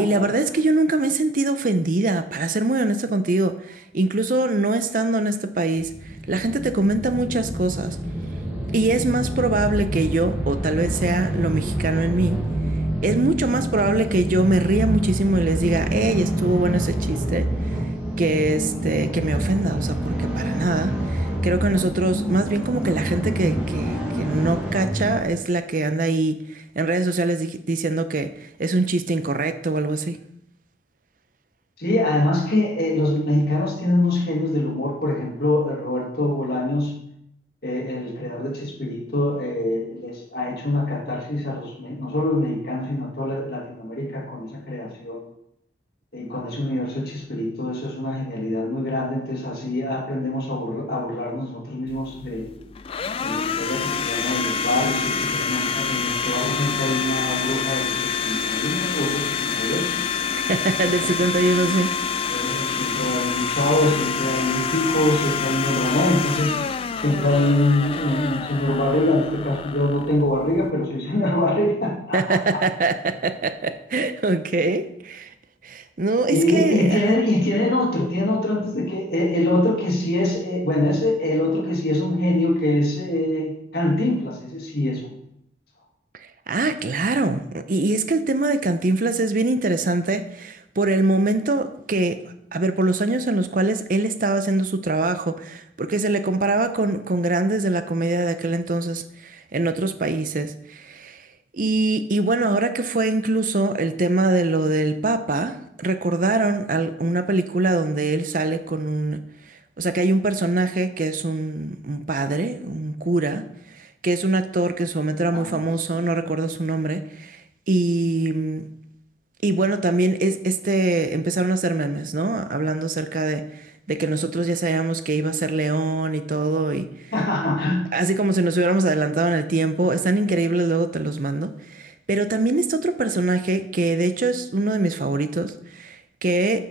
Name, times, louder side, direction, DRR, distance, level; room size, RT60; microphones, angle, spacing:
voice 1, 0.0-5.9 6.3-8.0 8.7-12.4 13.0-17.5 18.2-30.2 60.5-61.9 72.1-75.3 75.6-77.2 86.2-92.2 92.5-101.2 101.5-109.2 109.5-113.4 114.0-117.4 117.7-118.6 119.4-126.9 127.9-136.6, right 2 dB, 45° right, 10 dB, 0.6 m, -23 dB
sound 1, 5.8-25.2, right 1 dB, 10° right, 1.7 m, -27 dB
voice 2, 31.8-37.0 37.6-45.2 46.1-52.5 53.2-60.0 61.0-61.1 62.3-66.6 67.0-72.6 76.3-85.1 115.3-115.6 127.1-127.8, left 1 dB, 55° left, -2 dB, 2.1 m, -24 dB
Domestic sounds home sounds, 51.9-70.7, left 6 dB, 30° left, 0.3 m, -27 dB
9.6 x 5.4 x 4.1 m, 0.75 s
head